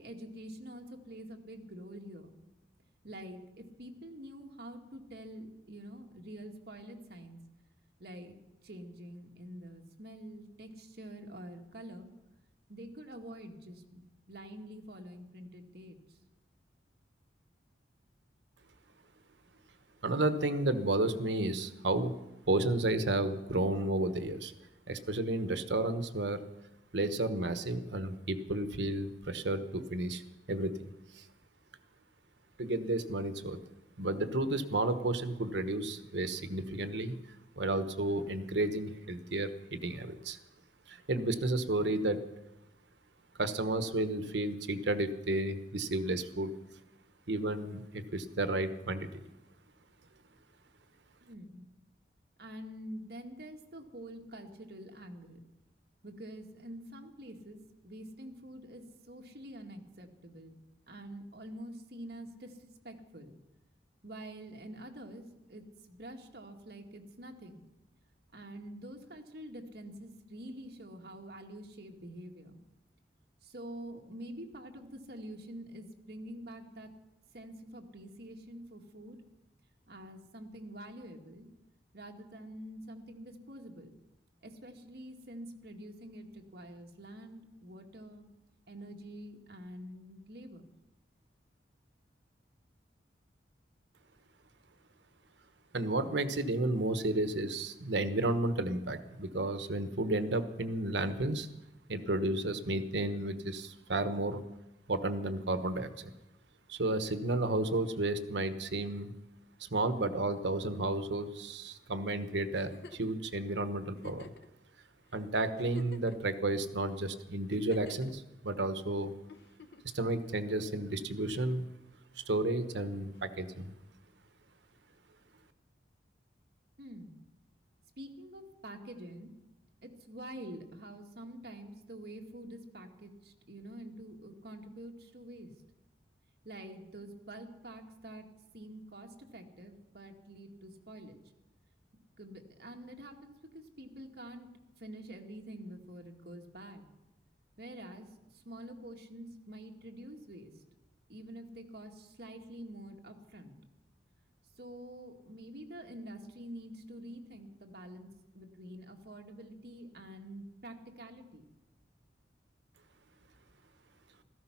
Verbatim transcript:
Education also plays a big role here. Like if people knew how to tell, you know, real spoilage signs, like changing in the smell, texture, or color, they could avoid just blindly following printed dates. Another thing that bothers me is how portion size have grown over the years, especially in restaurants where plates are massive and people feel pressured to finish everything to get this money's worth. But the truth is, smaller portion could reduce waste significantly while also encouraging healthier eating habits. Yet businesses worry that customers will feel cheated if they receive less food, even if it's the right quantity. Hmm. And then there's the whole cultural angle. Because in some places, wasting food is socially unacceptable and almost seen as disrespectful, while in others, it's brushed off like it's nothing. And those cultural differences really show how values shape behavior. So maybe part of the solution is bringing back that sense of appreciation for food as something valuable rather than something disposable, especially since producing it requires land, water, energy, and labor. And what makes it even more serious is the environmental impact because when food end up in landfills, it produces methane, which is far more potent than carbon dioxide. So a signal households waste might seem small, but all thousand households combined create a huge environmental problem. And tackling that requires not just individual actions, but also systemic changes in distribution, storage, and packaging. Hmm. Speaking of packaging, it's wild how sometimes the way food is packaged, you know, into uh, contributes to waste. Like those bulk packs that seem cost effective but lead to spoilage. Could be- And it happens because people can't finish everything before it goes bad. Whereas smaller portions might reduce waste, even if they cost slightly more upfront. So maybe the industry needs to rethink the balance between affordability and practicality.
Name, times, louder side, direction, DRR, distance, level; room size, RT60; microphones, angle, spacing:
voice 1, 0.0-2.4 3.0-7.4 8.0-8.4 8.6-12.1 12.7-16.2 51.2-51.6 52.4-55.4 56.0-60.6 60.9-63.4 64.0-67.6 68.3-72.6 73.4-76.9 77.3-79.2 79.9-81.5 81.9-83.9 84.4-88.3 88.7-90.6 126.8-127.2 128.0-129.3 129.8-135.5 136.4-138.3 138.5-141.2 142.2-144.5 144.8-146.9 147.6-150.5 151.1-153.6 154.6-158.1 158.3-161.5, right 1 dB, 60° right, 3 dB, 1.9 m, -47 dB
voice 2, 20.0-22.1 22.5-24.5 24.9-26.4 26.9-30.2 30.5-30.7 31.1-31.2 32.6-33.6 34.0-37.2 37.6-40.4 40.9-42.2 43.4-46.5 47.3-49.1 95.7-101.5 101.9-104.4 104.9-106.1 106.7-109.1 109.6-114.3 115.1-119.1 119.9-121.7 122.3-123.7, right 2 dB, 90° right, 11 dB, 1.1 m, -32 dB
Giggle, 112.5-113.1 114.0-114.5 115.1-115.2 115.5-116.3 117.5-118.1 119.3-119.9 121.2-121.7 123.2-123.3, left 3 dB, 65° left, 0.8 m, -49 dB
16.0 x 14.0 x 5.9 m, 0.99 s
head